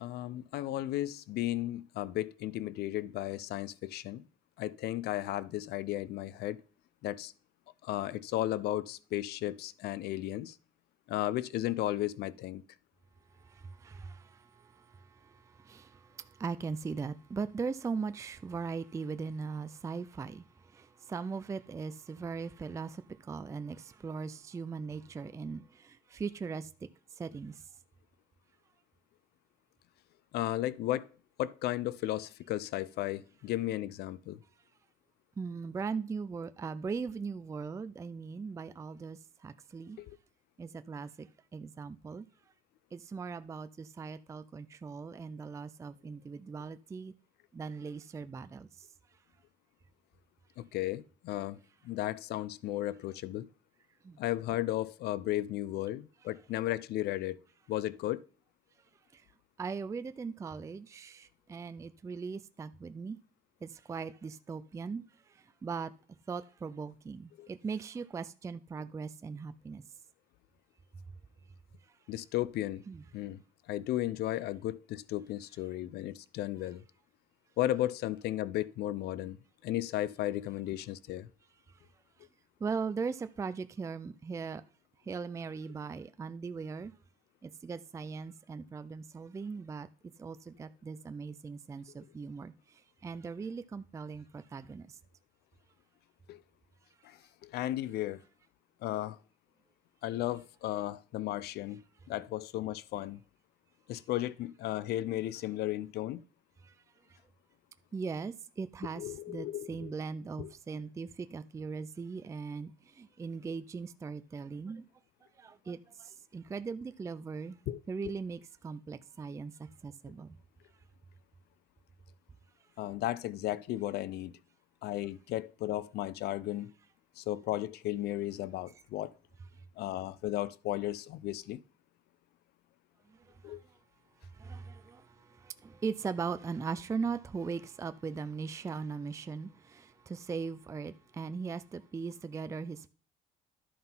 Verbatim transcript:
Um, I've always been a bit intimidated by science fiction. I think I have this idea in my head that's uh, it's all about spaceships and aliens, uh, which isn't always my thing. I can see that, but there's so much variety within uh, sci fi. Some of it is very philosophical and explores human nature in futuristic settings. Uh, like what what kind of philosophical sci-fi? Give me an example. Mm, Brand New World, uh, Brave New World, I mean, by Aldous Huxley, is a classic example. It's more about societal control and the loss of individuality than laser battles. Okay, uh, that sounds more approachable. I've heard of uh, Brave New World, but never actually read it. Was it good? I read it in college and it really stuck with me. It's quite dystopian, but thought provoking. It makes you question progress and happiness. Dystopian. Hmm. I do enjoy a good dystopian story when it's done well. What about something a bit more modern? Any sci fi recommendations there? Well, there is a project here, here Hail Mary by Andy Weir. It's got science and problem solving, but it's also got this amazing sense of humor and a really compelling protagonist. Andy Weir. Uh, I love uh, The Martian. That was so much fun. Is Project uh, Hail Mary similar in tone? Yes, it has that same blend of scientific accuracy and engaging storytelling. It's incredibly clever. It really makes complex science accessible. Uh, that's exactly what I need. I get put off my jargon. So, Project Hail Mary is about what? Uh, without spoilers, obviously. It's about an astronaut who wakes up with amnesia on a mission to save Earth, and he has to piece together his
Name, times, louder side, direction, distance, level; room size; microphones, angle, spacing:
voice 1, 0.0-4.2 4.6-6.6 7.0-7.3 7.8-10.6 11.1-12.6 30.3-31.1 31.4-34.4 40.0-40.2 50.6-51.6 51.8-53.5 54.2-57.4 57.7-58.2 67.4-67.5 72.1-72.8 73.1-73.4 73.7-76.8 77.6-79.4 79.6-81.3 96.3-96.4 97.0-98.2 98.8-99.2 100.0-101.8 102.1-103.2 103.9-106.2 108.9-109.9 110.4-110.5 117.7-117.8 122.8-124.4 124.8-126.7 127.2-129.1 129.8-131.6 133.4-133.6, left 14 dB, 70° left, 0.5 m, -34 dB
voice 2, 13.5-14.7 15.2-15.3 15.6-20.4 20.7-26.7 27.2-27.6 35.4-40.0 40.6-42.3 42.9-47.1 47.5-48.7 54.0-54.2 59.1-59.2 59.6-63.2 63.6-65.0 65.6-65.9 66.3-69.8 72.9-73.0 82.6-84.6 85.1-86.9 87.4-89.9 90.2-92.5 93.0-94.9 106.6-106.7 107.9-114.8 115.4-117.6 117.9-120.3 133.4-133.5 134.4-142.9, right 5 dB, 20° right, 0.4 m, -39 dB
11.0 x 3.8 x 5.5 m
cardioid pair, 110°, 17 cm